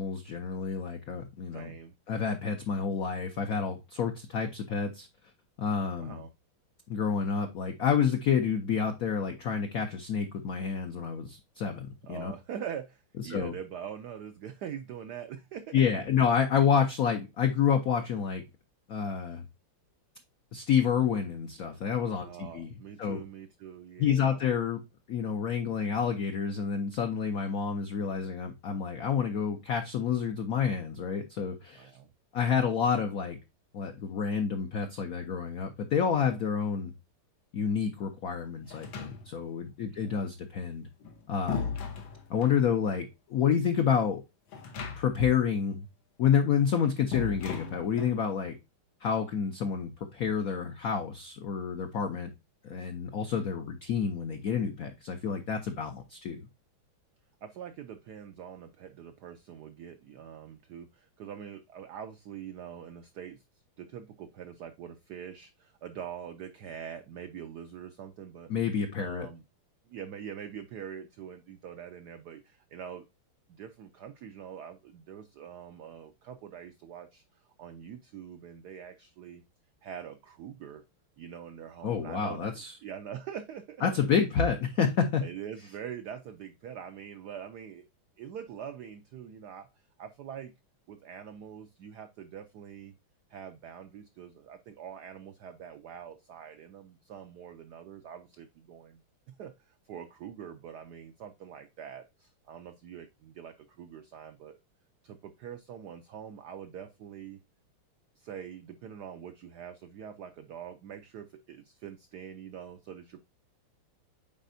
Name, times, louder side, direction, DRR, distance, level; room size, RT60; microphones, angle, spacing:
voice 1, 0.0-1.7 2.1-5.1 5.6-6.2 6.9-12.3 13.3-13.5 15.7-18.4 18.9-19.4 20.5-22.7 23.0-23.2 24.0-24.8 25.1-31.9 32.3-33.4 33.7-36.9 37.5-40.9 41.3-41.8 42.3-44.2 45.0-45.9 46.2-48.6 49.0-52.3 52.6-56.5 68.5-69.3 81.8-82.7 83.8-85.2, left 7 dB, 85° left, 6 dB, 0.7 m, -29 dB
voice 2, 1.5-1.9 6.0-6.3 12.0-15.8 22.2-24.4 31.8-32.1 39.9-40.2 57.4-63.4 63.8-68.5 69.0-69.4 69.9-73.0 73.5-79.4 79.8-80.8 81.2-84.1 85.2-87.9 88.2-90.5 90.9-92.9 93.3-99.0 99.3-104.6 105.0-107.4 108.2-113.2, right 8 dB, 90° right, 8 dB, 0.8 m, -44 dB
sound 1, 38.7-39.6 40.8-42.7 44.5-45.3 45.6-45.7 47.1-48.2, left 5 dB, 65° left, 1.8 m, -37 dB
9.1 x 4.1 x 2.6 m, 0.25 s
omnidirectional pair, 2.4 m